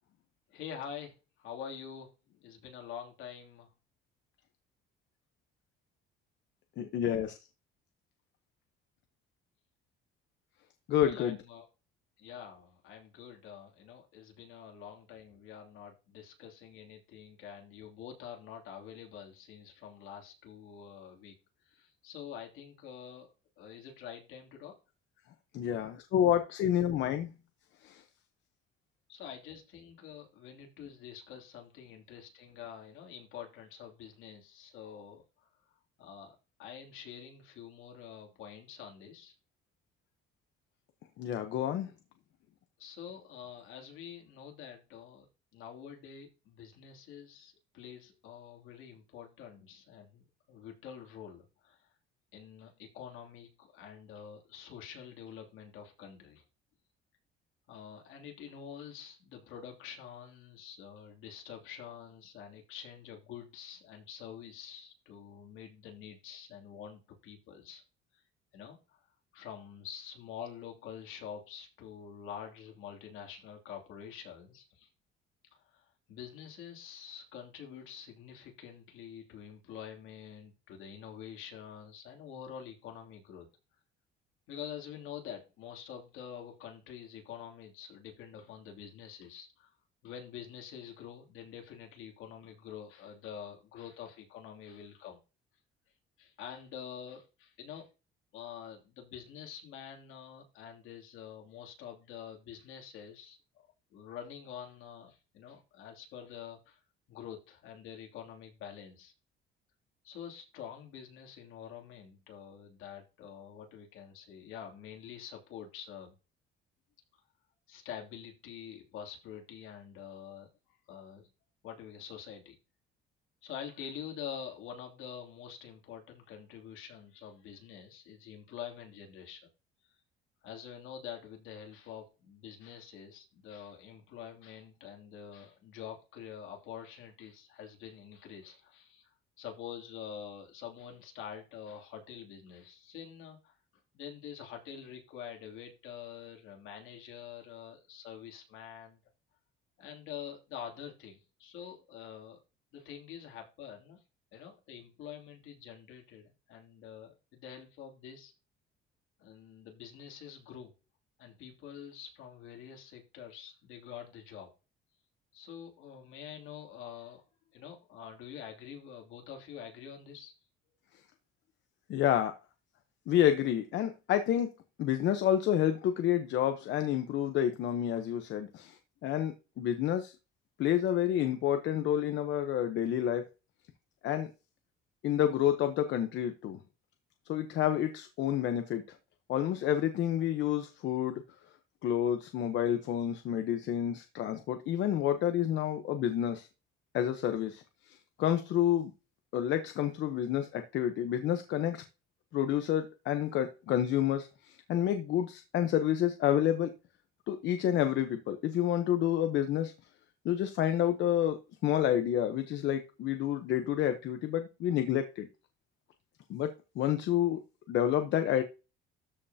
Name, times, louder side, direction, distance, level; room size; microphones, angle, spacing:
voice 1, 0.5-2.1 2.4-3.6 11.0-11.7 12.2-21.4 21.6-23.3 23.6-24.8 29.1-35.2 36.0-39.3 42.8-45.3 45.5-51.9 52.3-56.4 57.7-67.8 68.1-68.2 68.5-69.0 69.3-74.9 75.5-83.5 84.5-89.7 90.0-95.2 96.2-97.9 98.3-103.4 103.9-106.8 107.1-109.1 110.0-116.1 117.7-120.5 120.9-121.3 121.6-122.6 123.4-129.5 129.8-129.9 130.4-139.1 139.4-143.6 143.9-149.0 149.8-152.4 152.7-154.0 154.3-158.3 159.2-160.7 161.2-164.5 165.3-167.2 167.5-170.3, left 8 dB, 80° left, 2.8 m, -47 dB
voice 2, 6.8-7.3 10.9-11.4 25.5-27.3 27.8-28.0 41.2-41.9 171.9-172.4 173.1-174.5 174.8-180.1 180.6-183.2 184.0-184.3 185.0-186.6 187.3-189.0 189.3-191.2 191.8-196.5 196.9-198.9 199.3-201.8 202.3-206.7 207.3-209.7 210.2-215.3 216.3-216.5 216.7-217.4 217.7-218.4, left 11 dB, 65° left, 0.9 m, -29 dB
13.5 x 5.6 x 2.8 m
cardioid pair, 145°, 20 cm